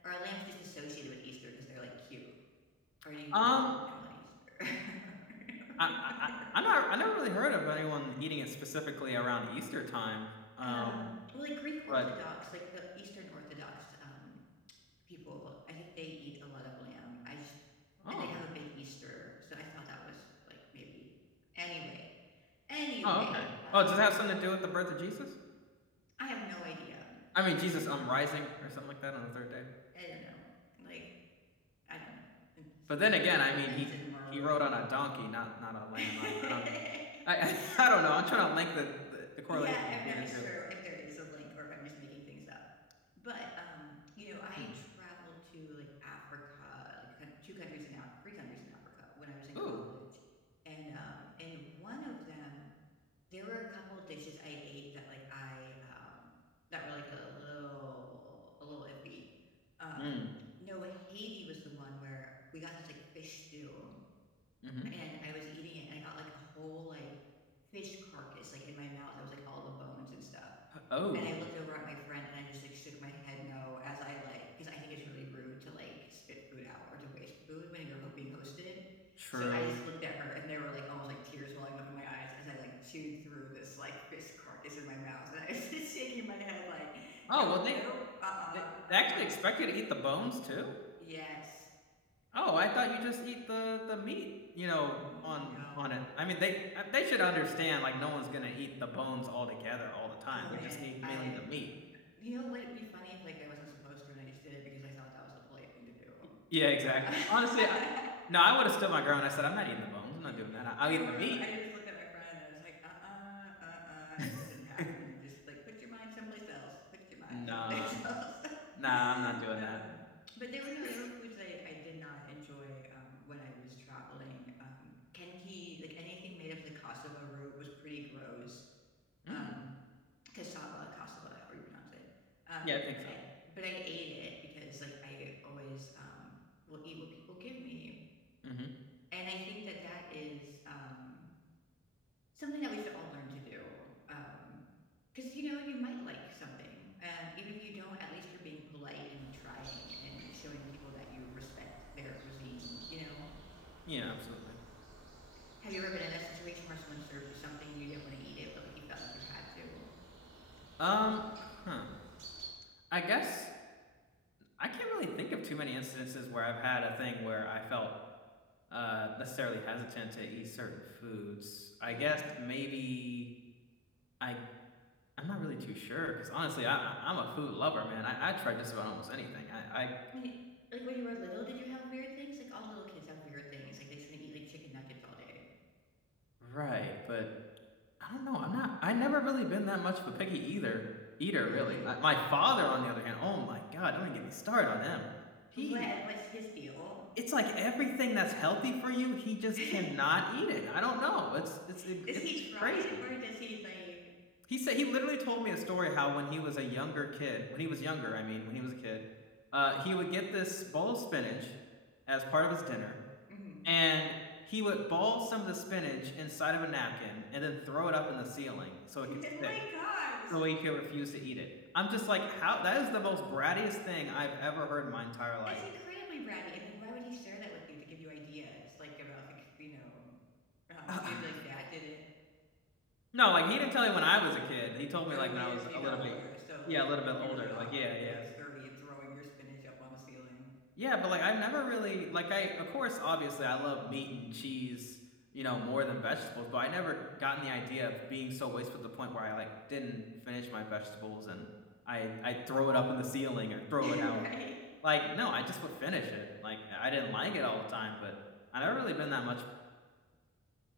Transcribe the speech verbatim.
Are lambs just associated with Easter because they're like cute? Or do you Um, on Easter? I, I, I, not, I never really heard of anyone eating it specifically around Easter time. Um, um, well, like Greek but, Orthodox, like the Eastern Orthodox um, people, I think they eat a lot of lamb. I just, oh. And they have a big Easter, so I thought that was like maybe. Anyway. Anyway. Oh, okay. Oh, does it have something to do with the birth of Jesus? I have no idea. I mean, Jesus um, rising or something like that on the third day? I don't know. Like, I don't know. But then again, I mean, he he rode on a donkey, not not a lamb. I, don't, I, I, I don't know. I'm trying to link the, the, the correlation. Yeah, I'm not sure if there is a link or if I'm just making things up. But, um, you know, I traveled to, like, Africa, like, two countries in Africa, three countries in Africa when I was in Ooh. college. And um, in one of them, there were a couple of dishes I ate that, like, I, um, that were, like, a little, a little iffy. Um, mm. No, Haiti was the one where we got this, like, fish stew. Mm-hmm. And I was eating it, and I got, like, a whole, like, fish carcass, like, in my mouth. It was, like, all the bones and stuff. Oh. And I looked over at my friend, and I just, like, shook my head no as I, like, because I think it's really rude to, like, spit food out or to waste food when you're being hosted. True. So I just looked at her, and there were, like, almost, like, tears welling up in my eyes as I, like, chewed through this, like, fish carcass in my mouth. And I was just shaking my head, like, oh, well, they, uh-uh. they actually expect you to eat the bones, too? Yes. Oh, I thought you just eat the, the meat, you know, on no. on it. I mean, they they should understand, like, no one's going to eat the bones all together all the time. Okay. They just eat mainly I, the meat. You know what would be funny if, like, I wasn't supposed to and I just did it because I thought that was the polite thing to do. Yeah, exactly. Honestly, I, no, I would have stood my ground. I said, I'm not eating the bones. I'm not doing that. I'll eat the meat. I just looked at my friend and I was like, uh-uh, uh-uh. It doesn't happen. Just, like, put your mind someplace else. Put your mind no. someplace else. Nah, I'm not doing that. But there were no there were foods I, I did not enjoy um, when I was traveling. Um, Kenki, like anything made of the cassava root was pretty gross. Mm. Um, cassava, cassava, however you pronounce it. Um, yeah, I think so. I, but I ate it because like I always um, will eat what people give me. Mm-hmm. And I think that that is um, something that we should all learn to do. Because, um, you know, you might like something. And even if you don't, at least you're being polite and trying and showing people that you respect their cuisine, you know? Yeah, absolutely. Have you ever been in a situation where someone served you something and you didn't want to eat it, but like you felt like you had to? Um, huh. I guess I can't really think of too many instances where I've had a thing where I felt uh, necessarily hesitant to eat certain foods. I guess maybe I... I'm not really too sure, because honestly, I, I'm a food lover, man. I, I try just about almost anything. I, I Wait, like when you were little, did you have weird things? Like all little kids have weird things. Like they shouldn't eat like chicken nuggets all day. Right, but I don't know. I'm not. I never really been that much of a picky either. Eater, really. My father, on the other hand, oh my God, don't even get me started on him. He, what? What's his deal? It's like everything that's healthy for you, he just cannot eat it. I don't know. It's it's it, Is it's he crazy. Or does he like? He said he literally told me a story how when he was a younger kid, when he was younger, I mean, when he was a kid, uh, he would get this bowl of spinach as part of his dinner, mm-hmm. and he would ball some of the spinach inside of a napkin and then throw it up in the ceiling so it could stick. Oh my God! So he could refuse to eat it. I'm just like, how? That is the most brattiest thing I've ever heard in my entire life. That's incredibly bratty. I mean, why would he share that with you to give you ideas, like about, like, you know, um, maybe like that did it? No, like he didn't tell me when I was a kid. He told me like when I was a little bit, yeah, a little bit older. Like yeah, yeah. thirty and throwing your spinach up on the ceiling. Yeah, but like I've never really like I of course obviously I love meat and cheese, you know, more than vegetables. But I never gotten the idea of being so wasteful to the point where I like didn't finish my vegetables and I I throw it up in the ceiling or throw it out. Right. Like no, I just would finish it. Like I didn't like it all the time, but I never really been that much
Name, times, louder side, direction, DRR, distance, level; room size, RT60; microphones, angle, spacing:
voice 1, 0.0-2.3 3.0-3.6 3.9-4.3 4.6-5.9 6.3-6.5 8.1-8.2 10.6-14.4 15.1-17.5 18.1-21.1 21.5-22.1 22.7-24.1 26.2-27.2 27.6-28.1 29.9-30.5 30.8-31.0 31.9-32.7 33.0-34.8 35.9-37.8 38.2-38.5 39.5-42.6 43.2-50.1 50.6-52.7 53.3-56.3 56.7-59.2 59.8-60.2 60.6-64.0 64.9-67.1 67.7-70.5 71.1-78.8 79.3-89.4 91.0-91.7 94.9-96.2 100.3-101.4 101.7-101.8 102.2-106.4 106.8-107.9 110.3-116.8 117.1-120.0 120.4-128.6 129.3-129.7 130.3-132.0 132.5-133.2 133.5-136.3 136.7-138.0 139.1-141.3 142.4-144.6 145.1-151.7 151.9-153.3 155.6-159.8 171.9-172.3 180.1-180.3 180.7-185.4 191.3-192.0 195.6-197.0 199.5-199.9 201.7-204.0 213.3-213.7 219.0-220.3 225.5-230.1 230.7-232.0 235.1-240.5 253.8-254.7, left 1 dB, 40° left, -4 dB, 2.3 m, -46 dB
voice 2, 3.3-3.7 5.8-6.3 6.5-10.3 10.6-11.0 11.9-12.0 18.0-18.3 23.0-23.5 23.7-25.3 27.3-29.6 32.9-33.9 34.3-36.7 37.3-39.7 40.1-40.4 44.6-44.7 49.5-49.8 60.0-60.3 64.6-64.9 70.9-71.4 79.2-79.8 87.3-87.8 88.9-90.7 92.3-94.3 94.5-101.7 106.5-107.8 108.3-111.4 114.2-114.9 117.3-117.9 118.8-119.8 129.2-129.5 132.6-132.8 133.1-133.2 138.4-138.7 153.9-154.5 160.8-161.9 162.9-163.5 164.6-167.9 168.7-173.3 174.2-174.4 175.2-180.0 186.4-187.3 188.0-190.8 191.2-195.1 195.5-195.9 197.3-201.6 201.8-202.1 202.6-203.0 204.5-209.0 209.5-211.6 212.1-213.0 213.6-214.2 214.5-219.1 219.4-219.5 220.3-221.5 221.7-225.6 230.9-231.3 233.1-236.1 236.7-238.3 240.8-245.0 245.3-251.5 251.9-254.2 254.8-258.1 258.5-259.5, left 3 dB, 65° left, 4 dB, 1.1 m, -34 dB
sound 1, 149.2-162.5, right 2 dB, 65° right, 2.0 m, -53 dB
11.0 x 5.7 x 6.0 m, 1.4 s
head